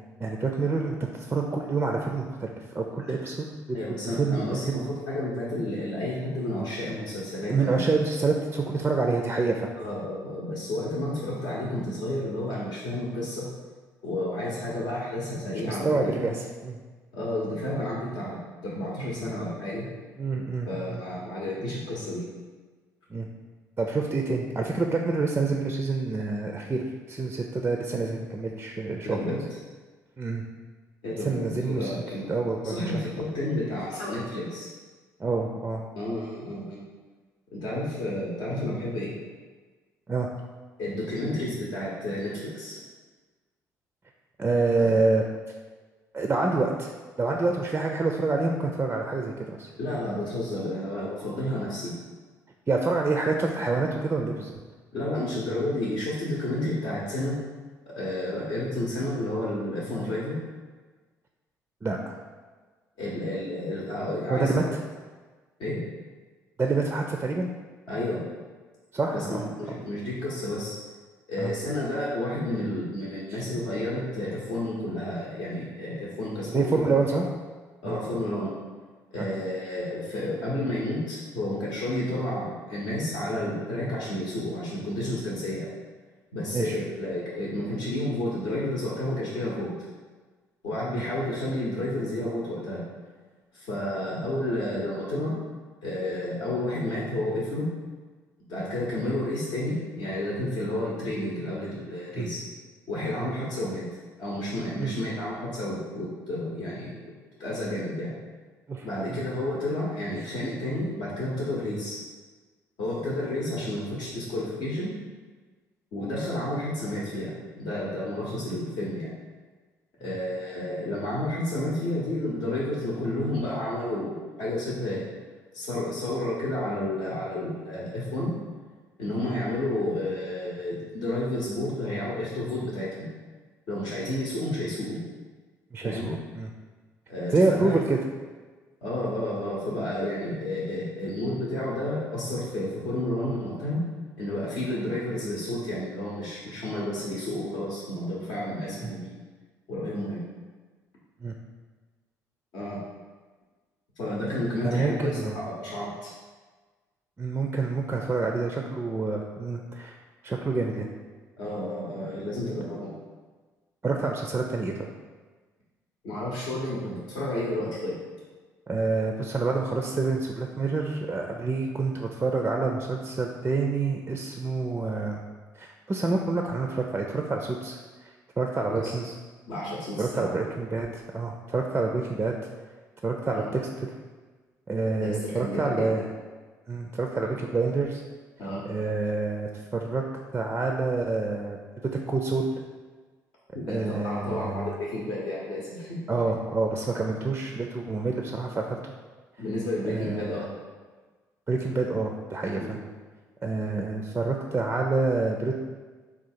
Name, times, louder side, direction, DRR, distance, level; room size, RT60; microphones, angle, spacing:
voice 1, 0.2-4.9 7.5-9.7 15.7-16.8 20.2-21.0 23.1-23.3 23.8-29.4 30.2-30.4 31.2-32.0 32.3-33.0 35.2-35.8 40.1-40.3 44.4-45.2 46.1-46.9 47.2-49.7 52.7-54.5 61.8-62.1 64.3-64.8 66.6-67.5 68.9-69.8 71.4-71.5 73.3-73.4 76.5-77.3 77.8-78.0 79.2-79.3 86.5-86.8 90.9-91.0 102.1-102.3 103.1-103.3 104.8-104.9 108.7-109.2 113.6-113.7 120.1-120.2 129.2-129.3 135.7-136.5 137.3-138.0 148.8-148.9 151.2-151.3 154.6-155.4 157.2-160.0 160.2-160.9 163.8-164.9 168.7-175.2 175.6-177.8 178.4-179.1 180.0-182.3 183.0-183.7 184.7-186.0 186.7-188.0 188.6-190.0 190.3-191.6 191.9-192.5 193.7-194.7 196.1-198.9 199.8-200.4 201.5-202.8 203.4-205.5, right 3 dB, 25° right, 2 dB, 0.4 m, -27 dB
voice 2, 3.7-4.8 5.1-7.8 9.8-13.5 14.0-16.4 17.1-18.4 18.6-19.9 20.7-22.2 29.0-29.4 31.0-32.3 32.6-34.7 35.9-36.8 37.5-39.1 40.8-42.8 44.8-45.0 49.8-51.9 54.9-57.4 57.9-60.4 63.0-64.6 65.6-65.8 67.9-68.2 69.1-70.8 71.3-76.8 77.8-78.5 79.1-85.7 86.3-89.7 90.6-92.8 93.5-95.4 95.8-97.7 98.5-102.4 102.9-107.1 107.4-108.1 108.8-112.0 112.8-114.9 115.9-119.1 120.0-125.0 125.5-128.3 129.0-133.1 133.7-135.0 135.8-136.1 137.1-137.8 138.8-143.8 144.2-149.2 149.7-150.3 152.5-152.8 154.0-156.1 161.4-162.9 166.0-168.0 178.8-179.0 179.5-180.3 183.3-183.5 185.0-186.0 188.4-188.6 193.5-196.0 199.4-200.5 202.5-202.8, left 1 dB, 65° left, -5 dB, 0.8 m, -31 dB
3.7 x 2.4 x 4.2 m, 1.4 s
hypercardioid pair, 50°, 8 cm